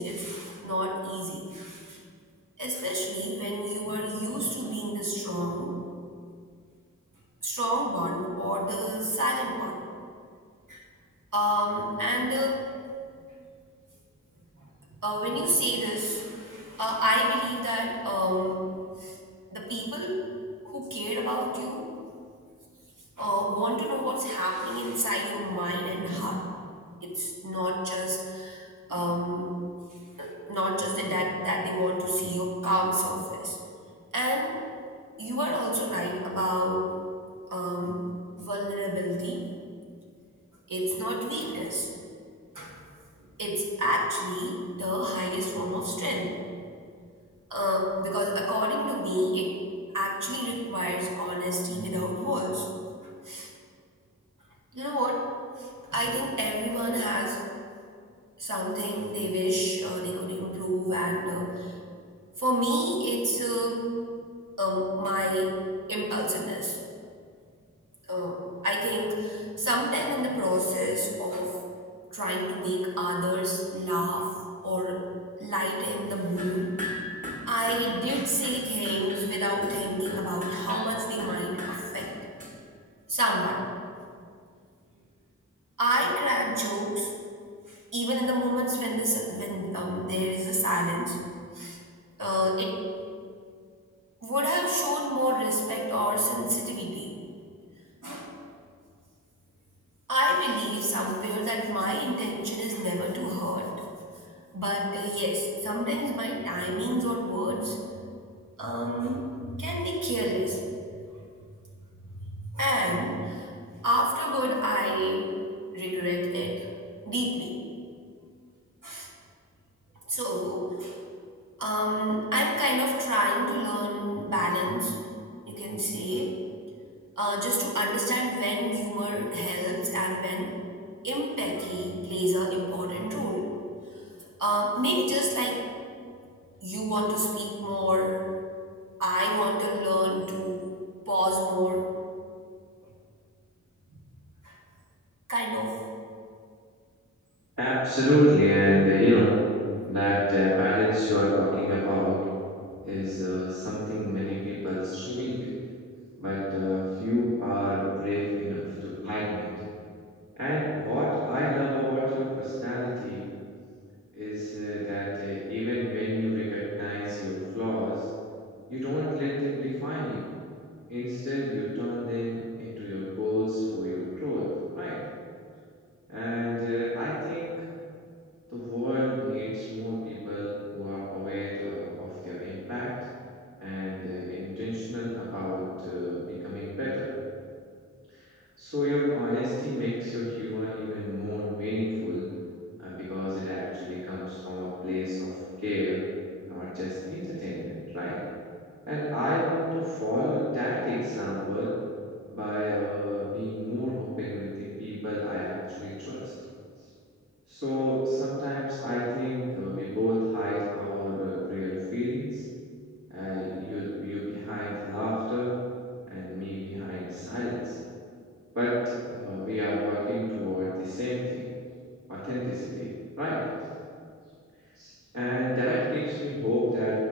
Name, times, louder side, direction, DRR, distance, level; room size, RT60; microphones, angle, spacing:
voice 1, 0.0-2.0 2.6-5.8 7.4-9.8 10.7-10.9 11.3-12.8 15.0-18.7 19.0-19.2 19.5-20.4 20.6-21.9 23.2-26.5 27.0-29.5 30.2-33.6 34.1-34.6 35.2-36.9 37.5-38.0 38.4-39.4 40.7-41.9 42.5-42.8 43.4-46.3 47.5-49.6 49.9-52.7 53.2-53.5 54.7-55.3 55.6-57.5 58.4-61.7 62.4-63.9 64.6-65.6 65.9-66.8 68.1-71.6 72.1-74.4 74.6-75.0 75.4-76.8 77.5-82.1 83.1-83.7 85.8-87.1 87.7-91.2 91.5-91.8 92.2-92.8 94.2-97.1 98.0-98.3 100.1-103.7 104.5-107.8 108.6-110.6 112.2-113.5 113.8-115.4 115.7-116.7 117.0-117.6 118.8-119.1 120.1-121.0 121.6-125.0 125.5-126.4 127.2-130.6 131.0-133.5 133.9-135.6 136.6-138.3 139.0-140.6 141.1-141.9 143.9-144.0 144.4-144.6 145.3-145.8, equal, 85° right, -2 dB, 1.3 m, -29 dB
sound 1, 76.4-82.6, left 2 dB, 25° right, 1.2 m, -39 dB
voice 2, 147.6-149.4 149.9-152.3 152.8-155.5 156.2-159.5 160.4-163.3 164.1-168.1 168.7-170.2 170.9-175.0 176.1-177.7 178.5-182.9 183.6-187.1 188.1-192.3 192.8-196.0 196.5-198.2 198.9-201.7 202.3-206.3 207.5-212.4 213.1-215.6 216.1-217.8 218.5-221.5 222.1-223.5 224.7-227.0, equal, 65° right, -10 dB, 2.2 m, -29 dB
9.8 x 3.7 x 6.4 m, 2.1 s
wide cardioid pair, 45°, 31 cm